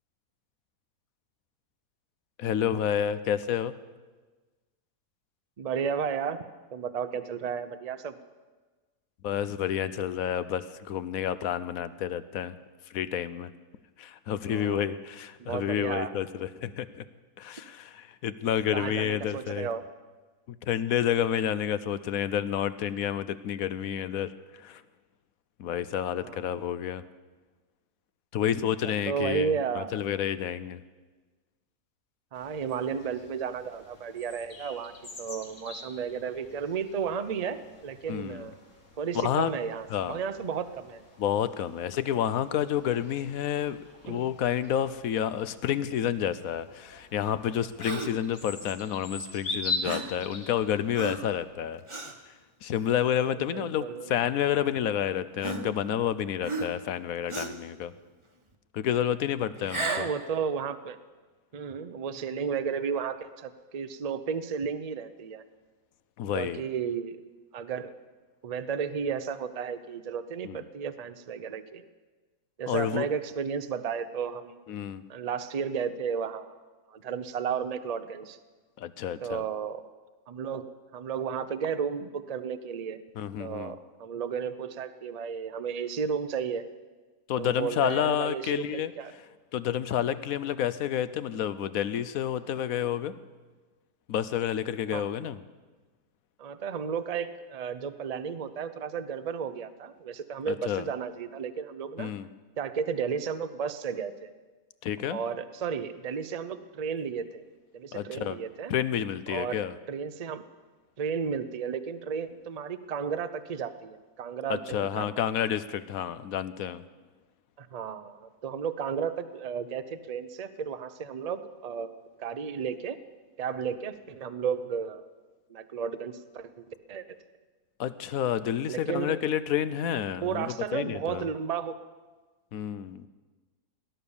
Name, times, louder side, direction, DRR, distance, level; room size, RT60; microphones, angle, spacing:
voice 1, 2.4-3.7 9.2-12.6 12.9-13.5 14.0-17.0 17.4-19.7 20.5-24.3 24.6-24.8 25.6-27.0 28.3-30.8 38.1-38.5 39.1-39.5 39.9-40.2 41.2-43.8 44.0-51.8 52.6-57.9 58.7-60.1 66.2-66.6 70.4-70.6 72.7-73.1 74.7-75.0 78.8-79.4 83.2-83.8 87.3-88.9 89.5-93.1 94.1-95.4 100.5-100.8 102.0-102.3 104.8-105.2 107.9-108.4 108.7-109.8 114.7-116.8 127.8-131.3 132.5-133.0, left 10 dB, 70° left, 14 dB, 1.1 m, -29 dB
voice 2, 5.6-6.4 6.7-8.1 14.5-14.9 15.4-16.1 18.7-19.8 26.2-26.4 28.8-30.0 32.3-34.9 35.2-38.6 39.0-41.1 44.1-44.2 53.3-54.1 59.8-61.0 61.5-65.4 66.3-67.2 67.5-67.9 68.4-71.8 72.6-74.6 75.1-76.5 76.9-78.4 79.2-79.8 80.3-83.0 83.4-86.7 87.4-89.1 94.9-95.0 96.4-102.1 102.6-104.3 105.1-107.4 107.7-108.7 109.3-109.6 109.9-110.4 111.0-115.2 117.6-123.0 123.4-125.0 125.5-127.1 128.7-129.1 130.2-131.8, right 6 dB, 40° right, 12 dB, 0.5 m, -33 dB
sound 1, 32.3-51.4, left 2 dB, 50° left, 2.6 m, -43 dB
Gasp, 47.8-48.2 49.8-50.2 50.9-51.3 51.9-52.2 52.9-53.0 54.1-54.2 55.4-56.0 56.4-56.9 57.3-57.7 59.5-60.2, right 2 dB, 20° right, 1.1 m, -34 dB
18.0 x 11.5 x 7.1 m, 1.3 s
omnidirectional pair, 1.7 m